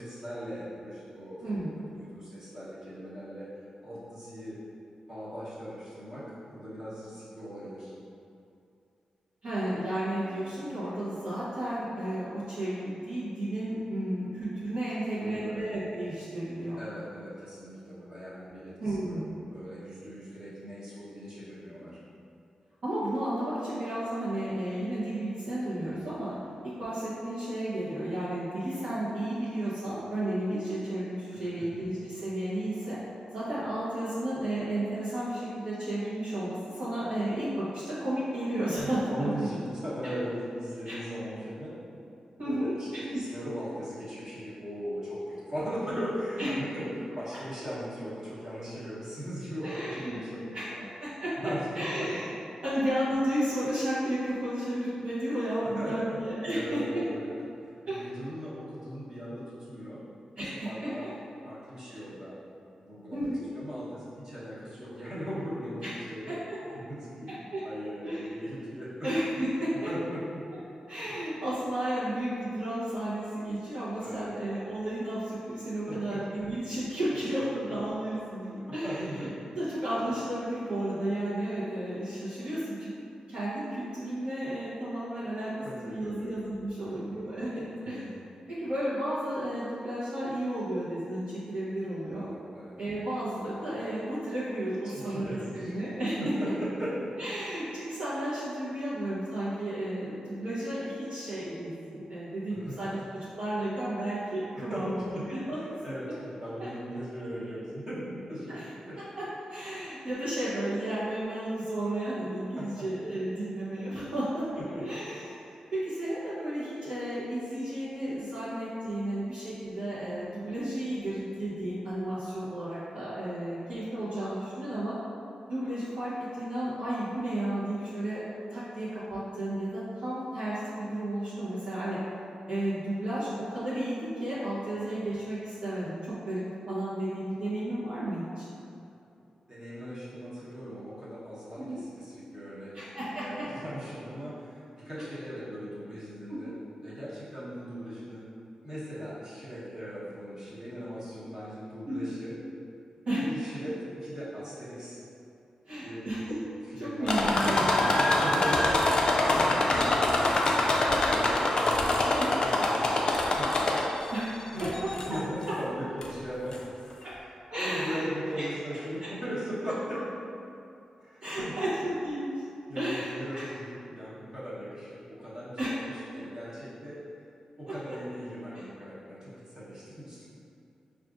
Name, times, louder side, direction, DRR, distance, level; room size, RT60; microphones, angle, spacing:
voice 1, 0.0-3.5 3.8-4.6 5.1-7.9 15.1-15.6 16.8-22.0 31.3-31.8 38.8-41.8 42.4-46.8 47.1-51.0 51.4-52.1 55.6-56.1 56.5-57.5 57.9-60.0 60.4-61.0 61.4-62.4 62.8-63.3 63.5-66.4 66.7-67.4 67.6-68.9 69.5-70.2 71.1-71.2 74.0-74.3 75.9-76.2 77.7-77.8 78.4-79.3 85.6-86.3 86.8-87.1 87.8-88.1 92.1-92.7 94.8-95.7 96.2-97.1 102.5-103.0 104.6-105.2 105.8-108.6 108.9-109.0 112.6-112.9 114.6-114.8 139.5-146.5 146.8-148.2 148.6-152.3 153.2-155.0 155.8-156.1 156.7-160.3 160.7-163.6 164.5-164.7 165.1-166.6 166.9-167.3 167.6-170.0 171.0-171.5 172.7-177.0 177.6-180.3, equal, 25° right, -10 dB, 0.9 m, -39 dB
voice 2, 1.4-1.7 9.4-16.8 18.8-19.3 22.8-26.4 26.6-33.0 33.3-39.3 40.0-40.1 40.8-41.0 42.4-43.2 46.4-46.5 49.6-50.2 50.5-50.7 51.0-52.3 52.6-57.0 57.9-58.1 60.4-61.1 61.9-62.0 63.1-63.4 65.8-65.9 66.3-66.6 67.3-67.6 68.0-68.3 69.0-69.9 70.9-82.9 83.3-88.0 88.5-92.3 92.8-96.2 97.2-105.8 106.0-106.1 106.6-106.7 108.5-108.7 109.2-114.5 114.8-124.9 125.5-128.2 128.5-132.0 132.5-138.5 141.6-141.8 142.7-143.5 146.3-146.6 151.8-152.1 153.1-153.3 155.7-156.4 156.7-157.9 159.5-159.6 162.2-162.3 164.1-164.7 167.0-167.1 167.5-168.1 168.3-169.1 171.2-172.4 172.7-173.5 175.6-175.8 177.7-177.8 178.5-178.6, right 1 dB, 65° right, -13 dB, 0.9 m, -33 dB
sound 1, 157.1-164.1 164.6-165.2 166.0-166.1 166.5-166.6, left 2 dB, 40° left, 0.3 m, -25 dB
4.9 x 2.4 x 2.4 m, 2.6 s
wide cardioid pair, 160°, 2 cm